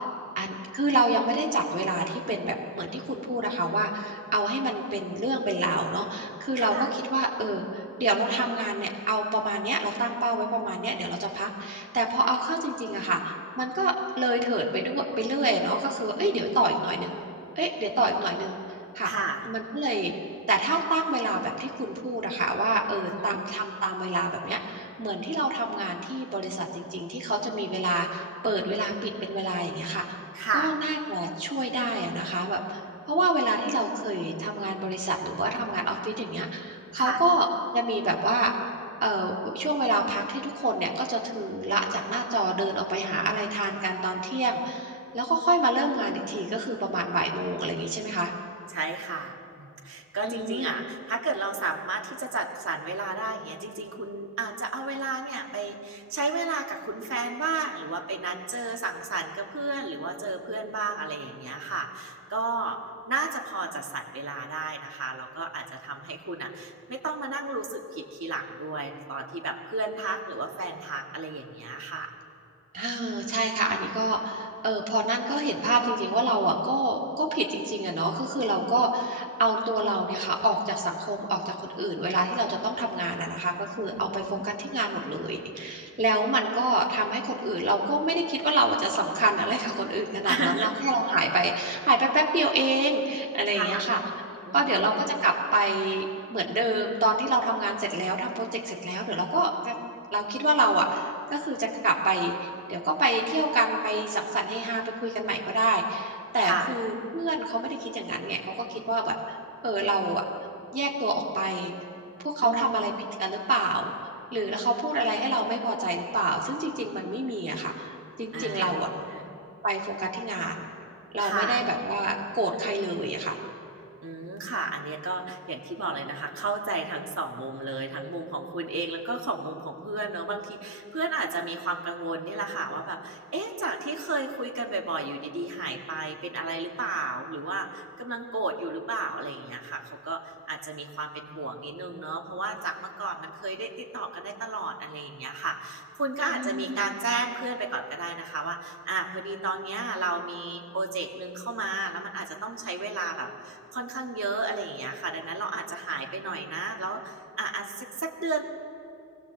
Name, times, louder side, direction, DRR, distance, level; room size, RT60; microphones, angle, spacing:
voice 1, 0.4-17.2 17.6-18.6 18.9-19.1 19.5-20.1 20.5-30.2 30.5-37.5 37.7-38.5 39.0-48.3 50.2-50.7 72.7-94.0 94.5-96.0 96.3-99.7 100.1-109.4 109.6-110.3 110.7-111.7 112.2-112.9 113.2-113.9 114.3-118.9 119.6-120.7 121.1-123.4 146.3-146.8, right 2 dB, 40° right, 0 dB, 2.3 m, -27 dB
voice 2, 6.6-6.9 16.3-16.8 19.0-19.5 23.0-23.4 30.3-30.8 37.0-37.2 48.7-62.8 63.1-72.1 83.9-84.4 90.2-90.7 93.5-93.8 94.4-94.8 106.4-106.7 112.4-112.9 118.3-119.3 121.2-121.6 124.0-158.4, right 3 dB, 80° right, 2 dB, 1.9 m, -32 dB
24.0 x 18.0 x 7.6 m, 2.6 s
head